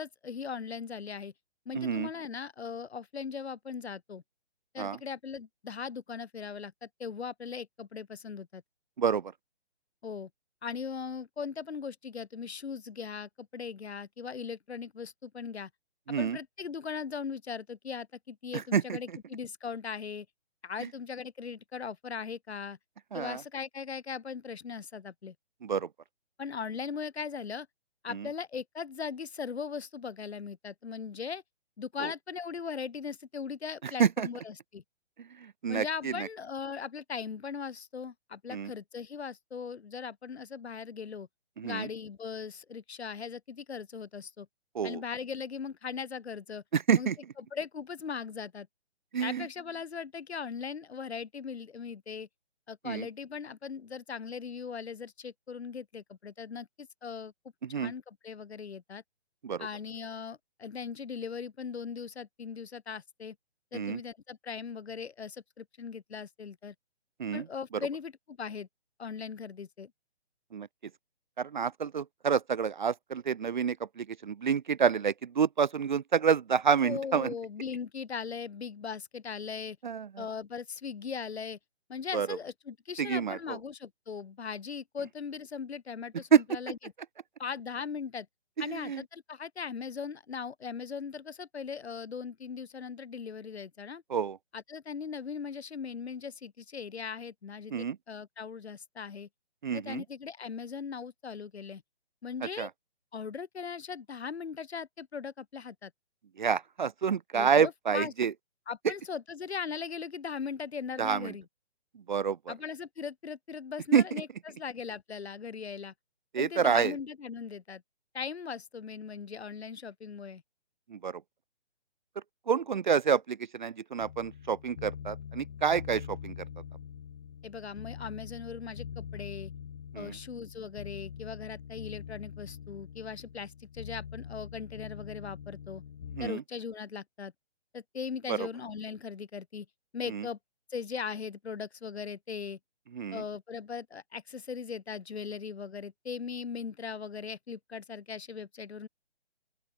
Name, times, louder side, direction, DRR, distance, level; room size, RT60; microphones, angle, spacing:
voice 1, 0.0-1.3 1.7-4.2 4.7-8.6 10.0-10.3 10.6-15.7 16.2-20.3 20.6-22.8 23.1-25.4 26.4-27.7 28.0-31.4 31.8-34.8 35.7-41.3 41.6-44.5 44.8-46.6 46.9-47.1 47.5-48.7 49.2-52.3 52.7-57.3 57.7-59.0 59.6-63.4 63.7-66.7 67.3-68.7 69.0-69.9 76.8-79.8 80.2-81.6 81.9-86.8 87.4-88.3 88.6-94.0 94.5-99.3 99.7-101.8 102.2-102.7 103.1-105.9 107.3-108.1 108.7-111.4 112.5-115.9 116.4-117.8 118.1-120.4 127.4-129.5 130.0-135.8 136.2-137.3 137.7-139.7 139.9-140.4 140.7-142.6 143.1-148.9, left 6 dB, 70° left, 1.9 m, -39 dB
voice 2, 1.7-2.1 4.8-5.0 9.0-9.3 16.1-16.4 18.5-19.0 20.8-20.9 23.1-23.4 25.6-25.9 28.1-28.3 32.0-32.1 33.8-34.3 35.4-36.3 38.5-38.7 41.6-41.9 44.7-45.0 46.7-47.2 49.1-49.5 52.8-53.1 57.6-57.9 59.4-59.7 63.7-64.0 67.2-67.5 70.5-70.7 71.4-77.3 79.8-80.2 82.1-82.3 83.0-83.6 86.3-86.4 88.6-89.0 94.1-94.4 97.7-98.0 99.6-100.0 102.6-102.7 106.4-108.3 111.0-111.3 112.1-112.5 113.9-114.0 116.3-117.0 120.9-121.2 122.5-126.5 129.9-130.2 136.2-136.4 138.3-138.5 140.1-140.3 142.9-143.2, right 7 dB, 45° right, 0.5 m, -28 dB
sound 1, 124.0-136.3, left 8 dB, 40° left, 0.9 m, -44 dB
open air
hypercardioid pair, 160°, 33 cm